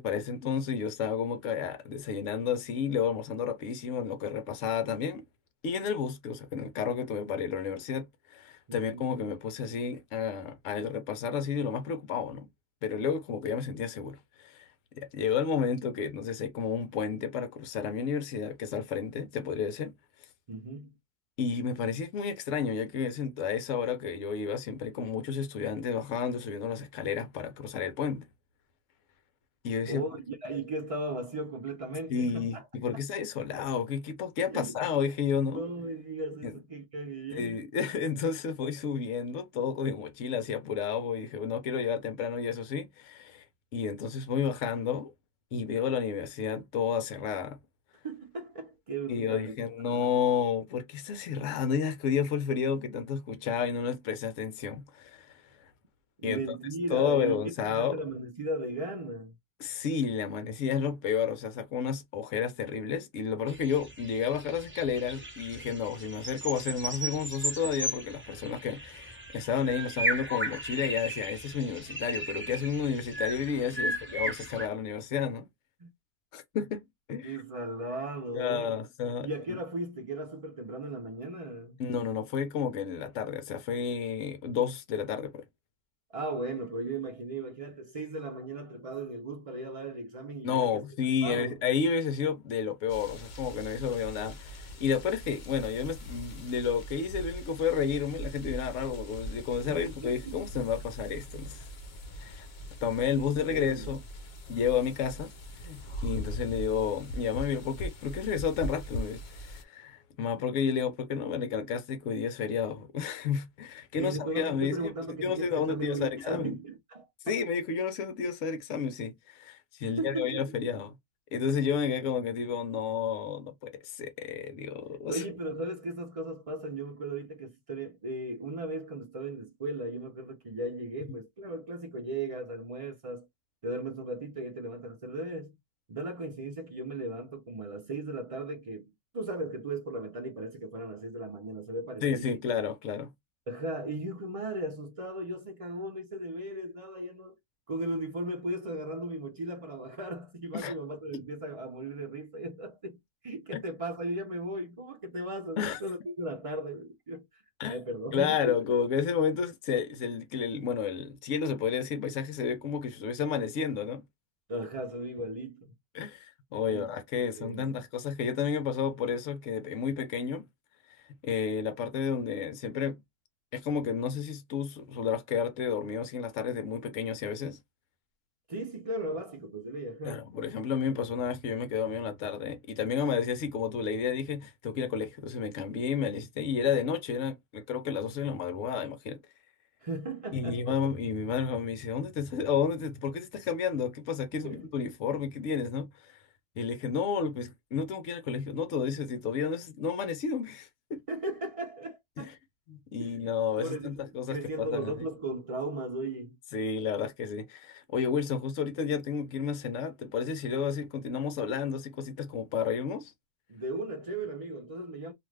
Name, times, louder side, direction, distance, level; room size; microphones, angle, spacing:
voice 1, 0.0-5.2 5.6-8.1 8.3-12.5 12.8-14.7 14.9-19.9 21.4-28.3 29.6-30.0 32.1-35.6 36.4-36.5 37.3-43.4 43.7-45.1 45.5-47.6 49.1-55.4 56.2-56.4 56.9-58.1 59.6-75.5 76.3-76.8 77.1-77.4 78.3-79.6 81.8-85.4 90.4-101.7 102.2-102.5 102.8-104.0 104.5-105.3 105.6-116.6 117.3-121.0 121.3-125.2 142.0-143.1 150.5-150.7 153.5-153.6 155.6-155.8 157.6-157.8 158.1-164.0 165.9-170.5 171.2-173.0 173.5-177.6 180.0-189.2 190.3-196.1 196.6-201.0 202.2-202.3 202.7-205.1 206.5-213.1, left 7 dB, 60° left, 0.9 m, -31 dB
voice 2, 8.7-9.1 20.5-20.9 29.9-32.6 34.5-34.8 35.5-37.6 48.0-49.5 49.9-50.0 56.2-59.3 73.7-74.6 75.8-75.9 77.2-78.8 79.2-81.8 86.1-90.8 91.2-91.6 99.7-100.4 103.1-103.2 103.5-103.9 114.0-117.4 119.8-120.5 125.1-133.3 133.6-135.5 135.9-142.4 143.5-147.3 147.7-153.0 153.2-157.4 157.7-158.6 164.5-165.7 166.7-166.9 167.2-167.8 178.5-180.3 189.8-190.7 194.3-194.6 201.1-202.3 203.0-203.3 203.6-203.9 204.3-206.4 208.8-208.9 213.5-215.1, right 2 dB, 60° right, 0.3 m, -37 dB
sound 1, 63.5-74.7, right 1 dB, 10° right, 0.6 m, -36 dB
sound 2, 92.9-109.6, equal, 85° left, 0.4 m, -41 dB
2.6 x 2.5 x 3.2 m
omnidirectional pair, 1.6 m